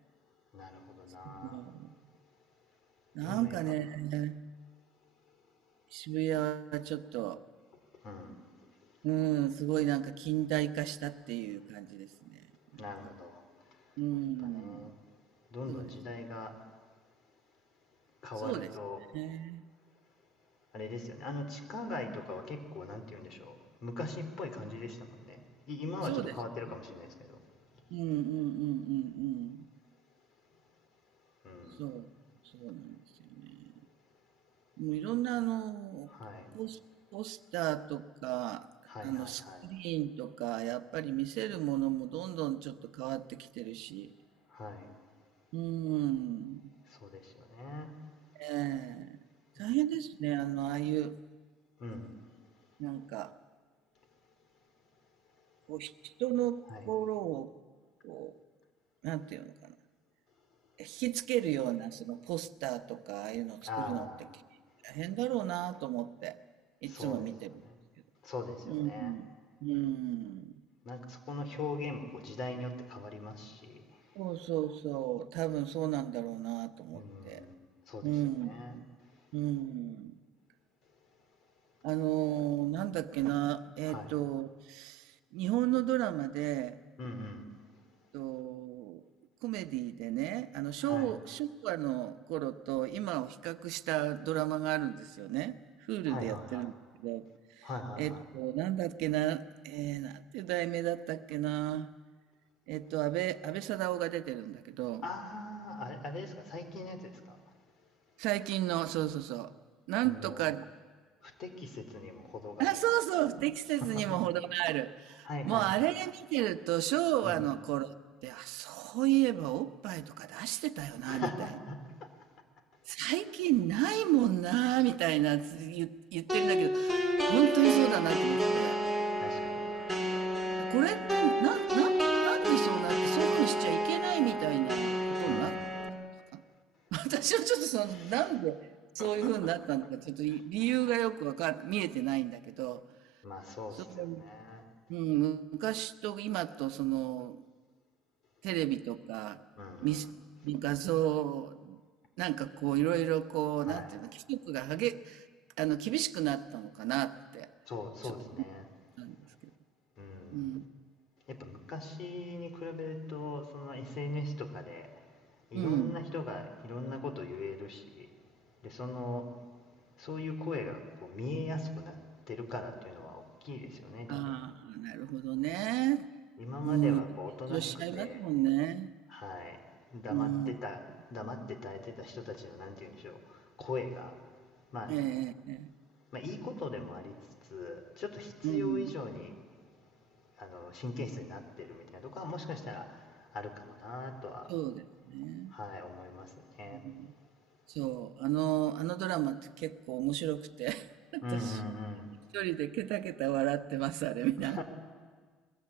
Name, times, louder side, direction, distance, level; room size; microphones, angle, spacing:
voice 1, 0.5-1.6 3.2-3.6 8.0-8.4 12.8-13.4 14.4-14.9 15.5-16.5 18.2-19.0 20.7-25.4 25.7-27.4 31.4-32.0 36.1-36.5 38.9-39.7 44.5-44.9 47.0-47.9 51.8-52.1 56.7-56.9 63.7-64.3 66.9-67.3 68.2-69.1 70.9-73.8 76.9-77.5 77.9-78.1 78.4-78.8 83.9-84.1 87.0-87.4 90.8-91.1 96.1-96.7 97.6-98.2 105.0-107.4 110.0-110.5 111.2-112.7 113.8-114.2 115.2-115.7 117.2-117.5 121.1-121.8 129.2-129.7 135.2-135.8 138.0-138.3 139.0-139.3 140.3-140.4 143.2-144.6 149.6-150.1 153.6-153.9 157.7-158.7 160.0-160.5 161.3-164.9 165.5-168.1 168.6-169.3 170.0-172.0 172.3-174.4 176.4-178.2 179.1-179.6 179.9-180.8 181.1-184.1 184.7-184.9 186.1-187.1 187.5-189.3 190.4-194.5 195.5-196.3 196.6-196.8 201.2-202.1 204.4-204.6, left 2 dB, 55° left, 3.9 m, -41 dB
voice 2, 1.2-1.9 3.1-4.4 5.9-7.4 9.0-12.4 12.7-12.8 14.0-14.9 15.7-15.9 18.4-18.7 19.1-19.6 26.0-26.3 27.9-29.7 31.8-32.1 32.5-33.7 34.8-36.1 36.5-36.8 37.1-38.7 39.0-44.1 45.5-46.7 48.4-49.2 49.6-51.2 52.8-53.3 55.7-57.5 58.0-58.3 59.0-59.8 60.8-64.1 64.8-66.4 66.8-67.6 68.7-69.3 69.6-70.5 74.1-77.4 78.0-78.8 79.3-80.2 81.8-86.8 88.1-89.0 89.4-96.7 97.0-97.3 97.6-97.7 98.0-101.9 102.7-105.0 108.2-109.5 109.9-110.6 112.6-117.9 118.2-121.3 122.9-128.8 130.6-132.0 132.2-135.6 136.3-136.4 136.9-138.6 138.9-142.8 143.9-144.2 144.9-147.4 148.4-149.4 149.8-150.1 150.4-151.8 152.2-155.2 155.6-157.5 158.0-158.1 159.0-159.2 160.3-160.6 165.5-166.0 174.1-176.1 176.6-177.0 177.5-178.9 180.1-180.6 184.9-185.7 188.4-188.9 194.5-195.5 196.6-197.1 197.7-201.6 202.3-204.6, right 15 dB, 80° right, 0.9 m, -33 dB
sound 1, 126.3-135.9, equal, ahead, 3.5 m, -30 dB
22.5 x 21.5 x 8.7 m
cardioid pair, 125°, 0 cm